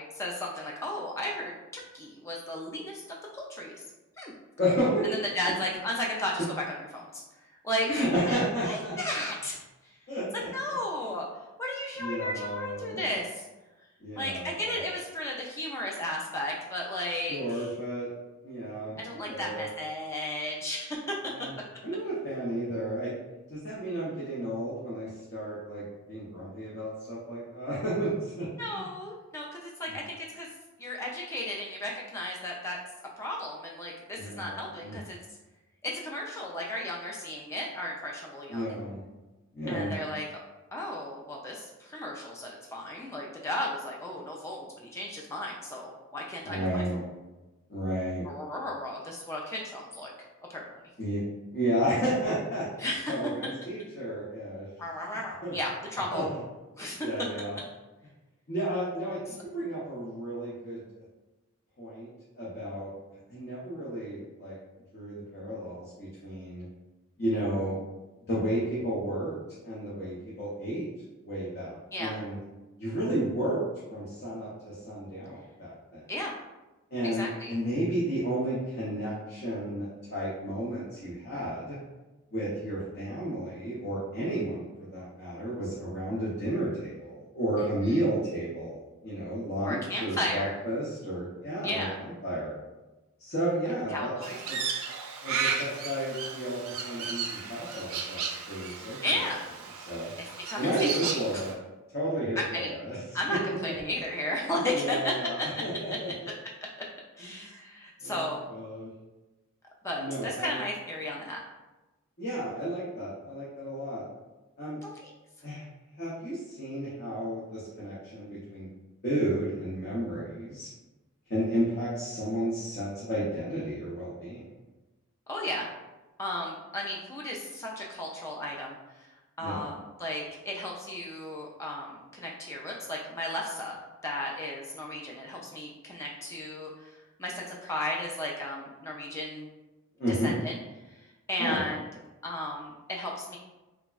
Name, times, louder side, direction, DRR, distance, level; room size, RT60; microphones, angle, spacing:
voice 1, 0.0-3.0 3.3-3.8 4.2-4.3 5.0-7.2 7.6-8.4 8.7-10.0 10.3-11.3 11.6-13.4 14.2-17.7 19.0-21.1 28.6-30.5 30.8-32.8 33.2-35.2 35.8-38.8 39.7-40.3 40.7-46.8 48.2-50.1 50.5-50.8 52.8-53.2 54.8-56.4 56.8-57.0 59.3-59.4 71.9-72.1 76.1-76.3 77.0-77.5 87.6-88.0 89.6-90.6 91.6-92.0 93.9-94.4 99.0-99.4 100.2-100.7 101.3-101.4 102.4-102.8 103.1-105.5 107.2-108.5 109.8-111.4 114.8-115.1 125.3-125.7 126.2-129.1 129.4-139.5 140.2-140.5 141.3-141.9 142.2-143.4, left 1 dB, 10° left, -2 dB, 0.3 m, -34 dB
voice 2, 4.6-5.1 7.9-8.9 10.1-10.5 12.0-13.1 14.0-14.7 17.3-18.1 18.4-19.7 21.3-21.5 21.8-23.1 23.5-28.9 29.9-30.0 34.2-35.0 38.5-39.0 39.5-39.9 46.4-47.0 47.7-48.3 51.0-51.2 51.5-52.7 53.1-54.6 55.1-55.6 56.1-56.4 56.9-57.6 58.5-60.8 61.8-62.9 63.3-64.6 64.9-66.6 67.2-67.8 68.3-69.3 69.6-70.9 71.2-72.4 72.8-76.0 76.9-81.8 82.3-92.5 93.2-94.1 94.5-94.6 95.2-99.2 99.9-100.1 100.6-101.6 101.9-103.0 103.3-103.4 104.5-106.1 107.3-107.4 108.0-108.9 110.0-110.5 112.2-114.0 114.6-114.8 115.4-115.6 116.0-118.7 119.0-120.7 121.3-124.4 129.4-129.6 140.0-140.3 141.4-141.6, right 1 dB, 45° left, -9 dB, 0.6 m, -32 dB
Crow, 94.2-101.5, right 6 dB, 70° right, 0.3 m, -34 dB
3.4 x 2.0 x 2.3 m, 1.1 s
head